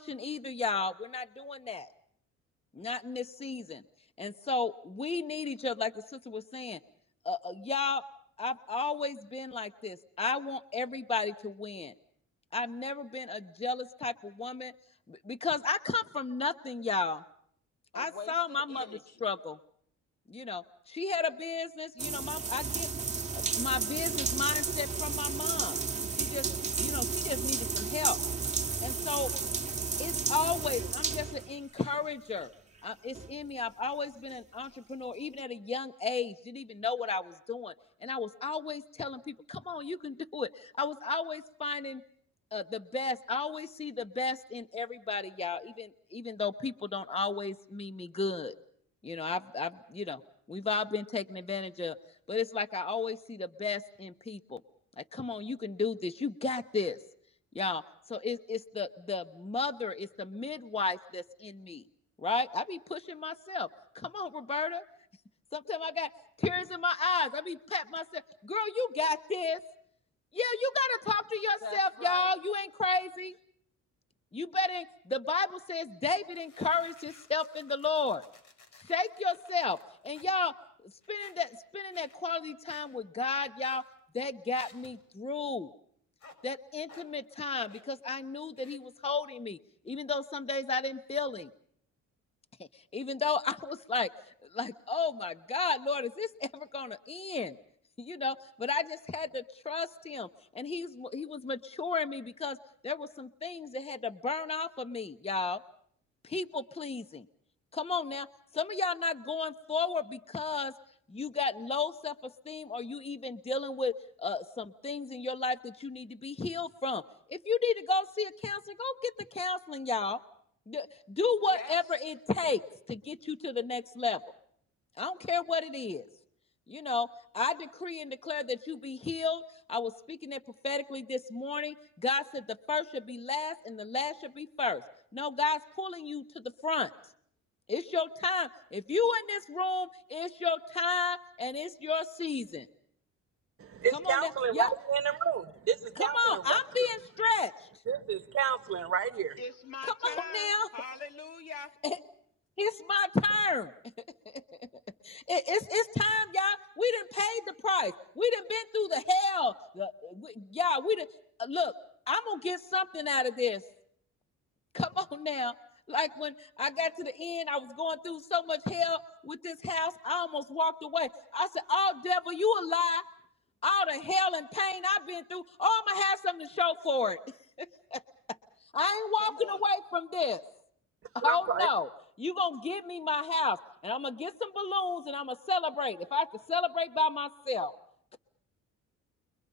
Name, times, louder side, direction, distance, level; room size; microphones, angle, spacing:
voice 1, 0.0-1.9 2.8-3.8 4.2-6.8 7.2-8.0 8.4-11.9 12.5-14.7 15.1-17.2 17.9-18.8 19.2-19.6 20.3-22.9 23.3-25.8 26.1-26.5 26.8-28.2 28.8-29.3 30.0-32.5 32.8-37.7 38.0-42.0 42.5-48.5 49.0-50.2 50.5-51.9 52.3-54.6 55.0-57.0 57.5-57.8 58.1-61.8 62.2-63.7 63.9-64.8 65.5-66.1 66.4-69.6 70.3-73.3 74.3-78.2 78.7-79.8 80.0-80.5 81.1-83.8 84.1-85.7 86.4-89.6 89.8-91.5 92.9-94.1 94.5-97.5 98.0-100.3 100.5-102.6 102.8-105.6 106.2-107.3 107.7-108.3 108.5-110.7 111.1-113.9 114.2-117.0 117.3-120.2 120.7-122.6 122.9-124.2 125.0-126.1 126.7-127.1 127.3-129.4 129.7-134.8 135.1-136.9 137.7-142.7 143.9-144.7 146.0-147.7 149.8-150.7 151.8-152.0 152.6-153.7 154.3-154.4 155.0-161.1 161.4-161.7 162.1-163.6 164.7-165.5 165.9-173.0 173.6-177.2 177.6-177.7 177.9-178.0 178.7-180.4 181.1-181.9 182.2-187.7, left 4 dB, 20° left, 1.0 m, -32 dB
voice 2, 17.9-19.2 71.6-72.3 121.5-121.8 149.4-151.7 179.2-179.6, left 4 dB, 60° left, 2.0 m, -41 dB
sound 1, 22.0-31.9 32.4-32.5 33.1-33.3, right 5 dB, 25° right, 1.2 m, -33 dB
sound 2, 76.3-80.4 81.0-81.6 81.9-82.2 82.7-83.0 83.6-84.0 84.5-85.0 86.2-86.4 86.8-87.1 87.7-88.0 88.6-88.8, left 3 dB, 80° left, 6.0 m, -57 dB
voice 3, 143.6-146.9 147.9-149.4 181.3-181.7, right 8 dB, 45° right, 1.2 m, -30 dB
29.5 x 23.5 x 5.4 m
cardioid pair, 90°, 30 cm